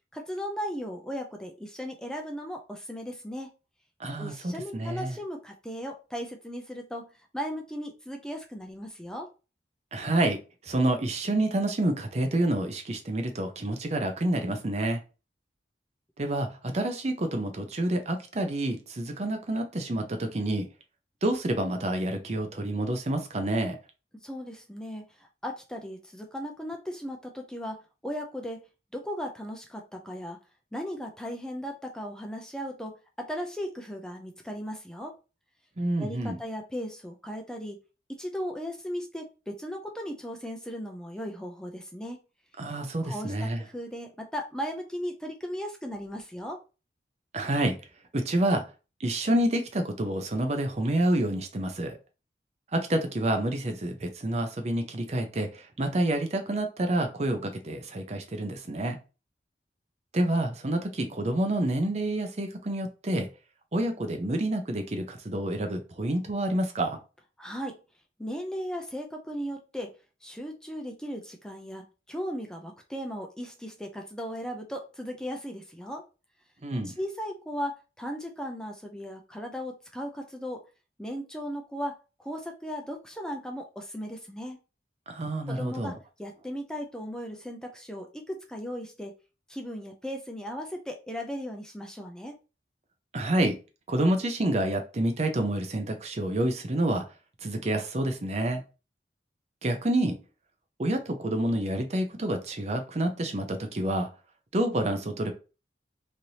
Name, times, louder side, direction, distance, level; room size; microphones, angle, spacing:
voice 1, 0.1-3.5 4.2-9.3 24.1-28.6 28.9-30.4 30.7-35.1 36.0-37.8 38.1-42.2 43.0-46.6 67.4-67.8 68.2-69.9 70.2-76.0 76.8-80.6 81.0-84.6 85.5-89.1 89.5-92.4, equal, 5° left, 0.4 m, -37 dB
voice 2, 4.0-5.1 9.9-10.4 10.6-15.0 16.2-20.7 21.2-23.8 35.8-36.4 42.6-43.6 47.3-47.8 48.1-48.6 49.0-52.0 52.7-59.0 60.1-63.3 63.7-67.0 76.6-76.9 85.1-86.0 93.1-93.6 93.9-97.0 97.4-98.6 99.6-100.2 100.8-104.1 104.5-105.3, right 1 dB, 40° right, 0.6 m, -28 dB
3.2 x 2.7 x 2.8 m
head